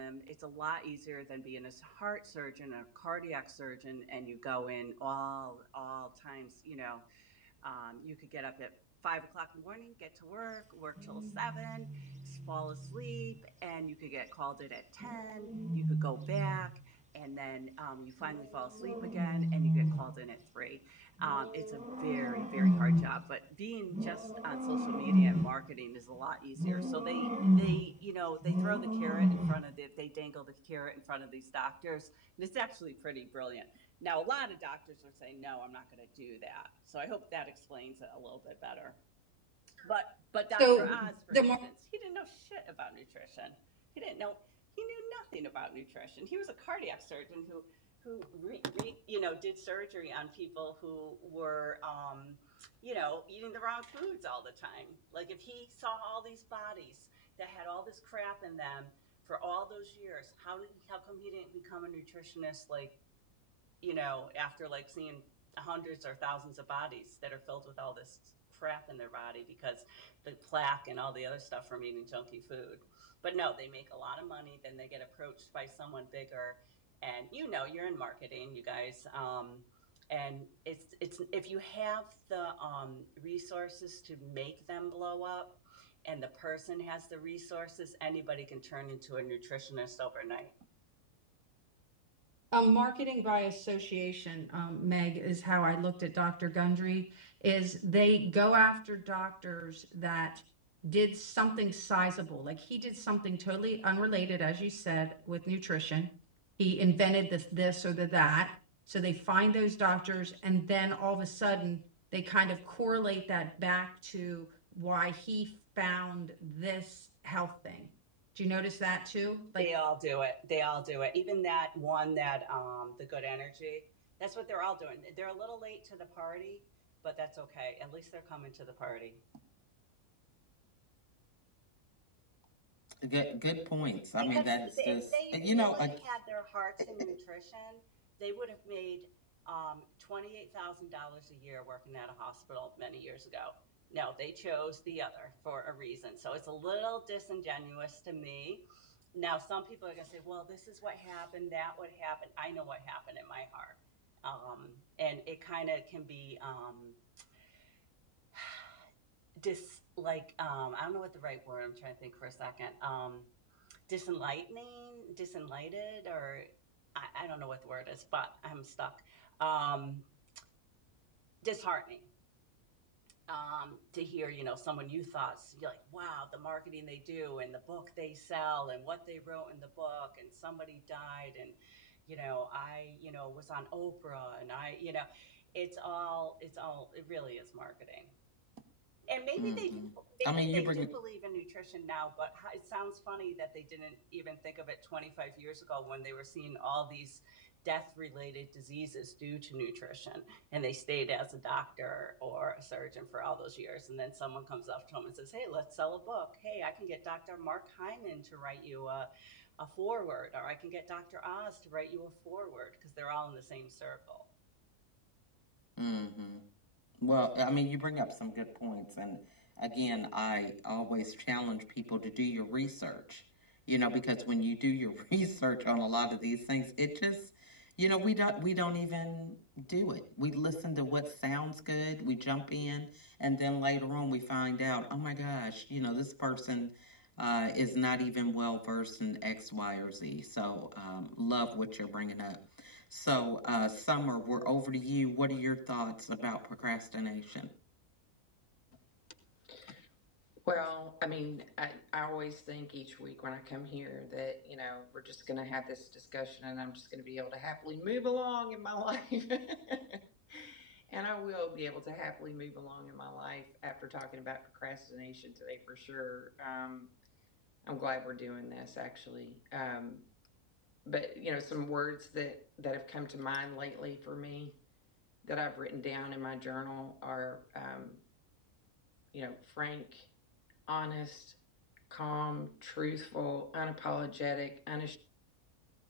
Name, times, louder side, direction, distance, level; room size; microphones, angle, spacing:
voice 1, 0.0-8.7 9.0-13.3 13.6-38.9 39.8-40.0 40.3-41.4 41.9-43.5 44.0-44.4 44.8-47.6 48.0-58.9 59.3-62.9 63.8-65.2 65.5-68.2 68.5-76.5 77.0-79.6 80.1-90.5 119.6-123.8 124.2-126.6 127.0-129.1 134.2-134.5 134.8-137.8 138.2-139.1 139.5-143.5 143.9-153.7 154.2-156.9 157.3-157.6 158.3-158.9 159.4-163.3 163.7-166.5 166.9-170.0 170.4-170.5 171.4-172.0 173.3-188.1 189.0-189.8 190.2-214.2, right 7 dB, 75° right, 1.5 m, -41 dB
sound 1, 11.0-13.4 15.0-16.8 18.2-20.2 21.2-23.2 23.9-25.6 26.6-28.0 28.4-29.7, equal, 10° right, 0.4 m, -33 dB
voice 2, 92.5-100.3 100.8-106.1 106.6-108.5 108.9-111.8 112.1-114.5 114.8-115.5 115.8-117.9 118.4-119.6, right 3 dB, 35° right, 1.0 m, -31 dB
voice 3, 133.0-135.0 135.3-135.9 189.4-189.9 190.2-190.9 215.8-216.4 217.0-219.2 219.6-223.2 223.7-247.5, equal, 15° left, 1.5 m, -34 dB
voice 4, 249.5-249.9 250.5-260.0 260.3-266.9 267.7-270.0 270.9-274.5 275.2-278.0 279.1-280.1 280.7-281.4 281.9-285.0, left 4 dB, 60° left, 1.9 m, -40 dB
18.0 x 16.5 x 2.6 m
omnidirectional pair, 1.6 m